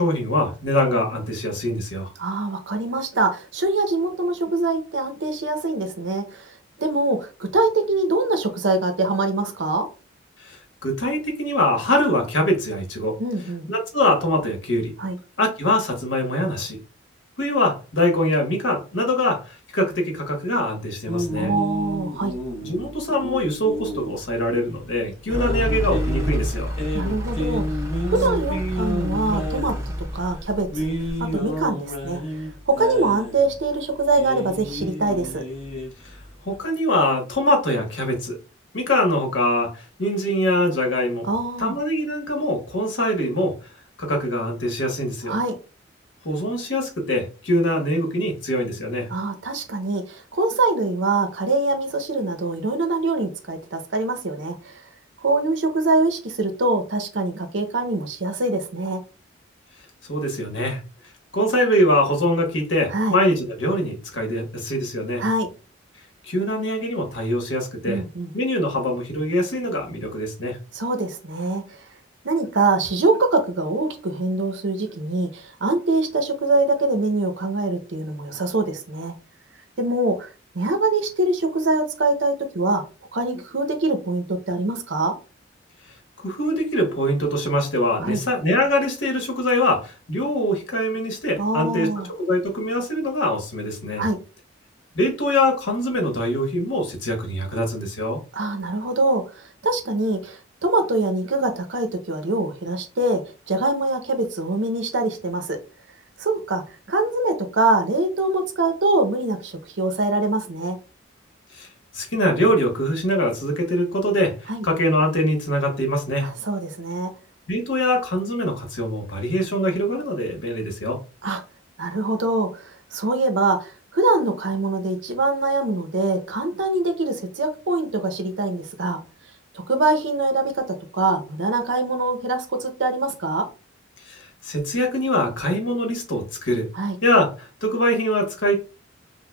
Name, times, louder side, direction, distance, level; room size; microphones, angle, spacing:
voice 1, 0.0-2.1 10.4-13.1 13.7-14.9 15.4-16.8 17.4-21.5 22.6-26.7 36.4-38.4 38.7-41.3 41.6-43.5 44.0-45.4 46.2-49.1 60.1-60.8 61.3-65.2 66.3-68.0 68.3-70.6 86.2-91.9 92.2-94.0 94.9-98.2 111.5-111.7 111.9-114.3 114.6-116.3 117.5-121.0 134.1-136.7 137.0-138.5, left 1 dB, 75° left, 1.2 m, -23 dB
voice 2, 2.2-9.9 13.2-13.7 15.0-15.2 21.3-22.3 26.9-27.6 28.1-29.8 30.1-30.9 31.2-32.2 32.7-35.4 41.2-41.8 45.3-45.5 49.1-54.8 55.2-59.0 62.9-63.2 65.2-65.5 67.9-68.3 70.7-71.8 72.2-79.1 79.8-80.3 80.5-82.8 83.1-85.1 88.0-88.2 91.4-92.1 94.0-94.2 98.3-103.2 103.5-105.6 106.2-106.6 106.9-110.8 114.5-114.7 116.2-117.1 121.2-121.4 121.8-129.0 129.5-130.5 130.9-133.5 136.7-137.0, right 2 dB, 70° right, 0.7 m, -23 dB
sound 1, 21.1-36.6, equal, 30° left, 1.0 m, -31 dB
Truck / Idling, 25.3-31.4, equal, 15° right, 0.6 m, -28 dB
5.5 x 2.2 x 2.3 m
head